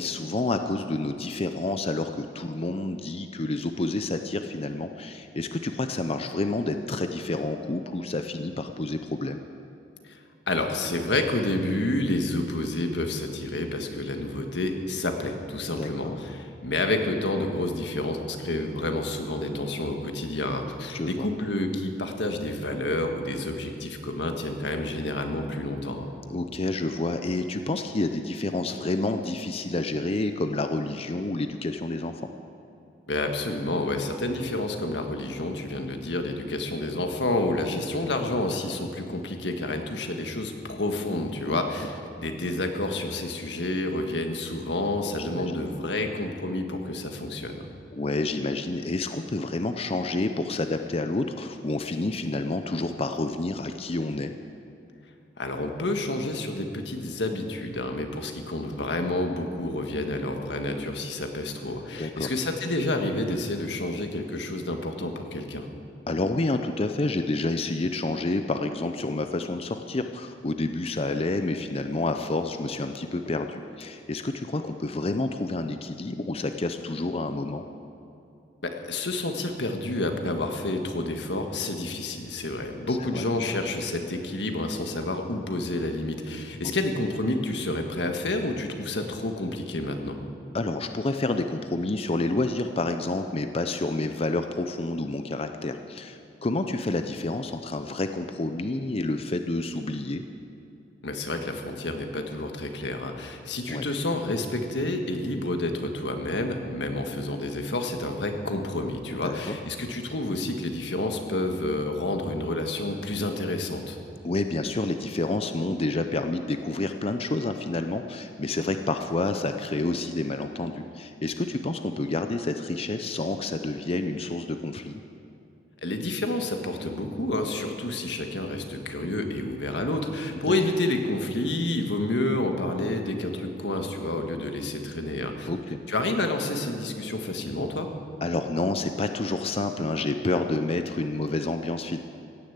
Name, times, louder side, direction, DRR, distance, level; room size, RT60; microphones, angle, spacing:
voice 1, 0.0-9.4 15.8-16.2 20.9-21.3 26.3-32.2 41.4-41.6 45.2-45.5 47.9-54.3 61.9-62.3 66.1-77.6 82.9-83.2 86.6-86.7 90.5-100.2 103.7-103.8 109.1-109.6 114.2-125.0 130.5-130.6 135.5-135.8 138.2-142.0, left 2 dB, 35° left, 7 dB, 0.6 m, -29 dB
voice 2, 10.5-26.1 33.1-47.6 55.4-65.7 78.6-90.2 101.0-114.0 125.8-135.5 135.9-137.9, left 2 dB, 90° left, 5 dB, 1.6 m, -29 dB
16.5 x 10.5 x 8.2 m, 2.8 s
head